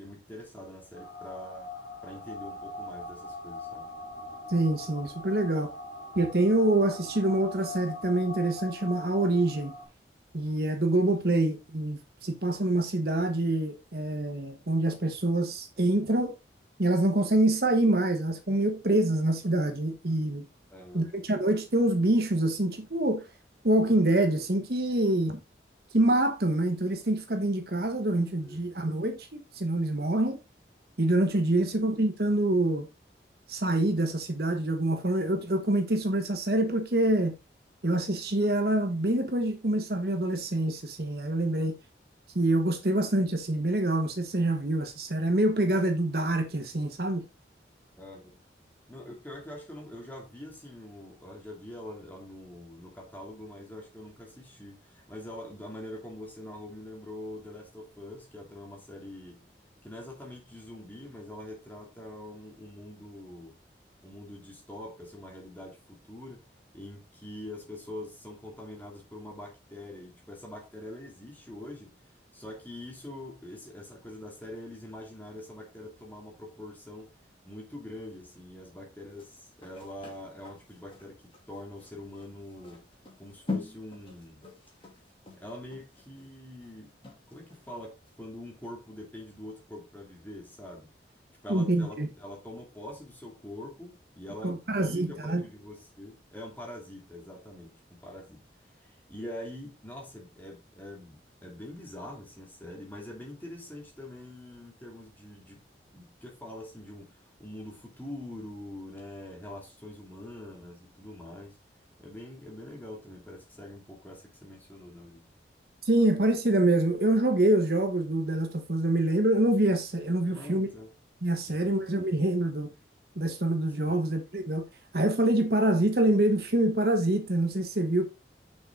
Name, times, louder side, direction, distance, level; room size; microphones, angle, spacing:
voice 1, 0.0-1.7 2.0-3.9 20.7-21.1 28.4-28.7 31.6-31.8 48.0-48.4 48.9-59.4 59.8-63.5 64.0-66.4 66.7-71.9 72.3-77.1 77.5-82.8 83.2-84.4 85.4-86.9 87.3-90.9 91.4-98.4 98.8-105.6 105.9-111.6 112.0-115.3 120.3-120.9 121.5-121.8 123.7-124.1, left 1 dB, 10° left, 2.5 m, -44 dB
sound 1, 0.9-9.8, left 1 dB, 65° left, 4.1 m, -41 dB
voice 2, 4.5-5.7 6.1-9.7 10.3-16.3 16.8-20.4 20.9-23.2 23.6-25.4 25.9-30.4 31.0-32.9 33.5-37.4 37.8-41.8 42.3-47.2 91.5-92.1 94.4-95.4 115.9-120.7 121.2-122.7 123.2-124.6 124.9-128.1, right 1 dB, 55° right, 1.1 m, -26 dB
sound 2, 79.1-87.7 88.0-88.2, left 3 dB, 30° left, 2.7 m, -42 dB
6.3 x 6.3 x 3.8 m
head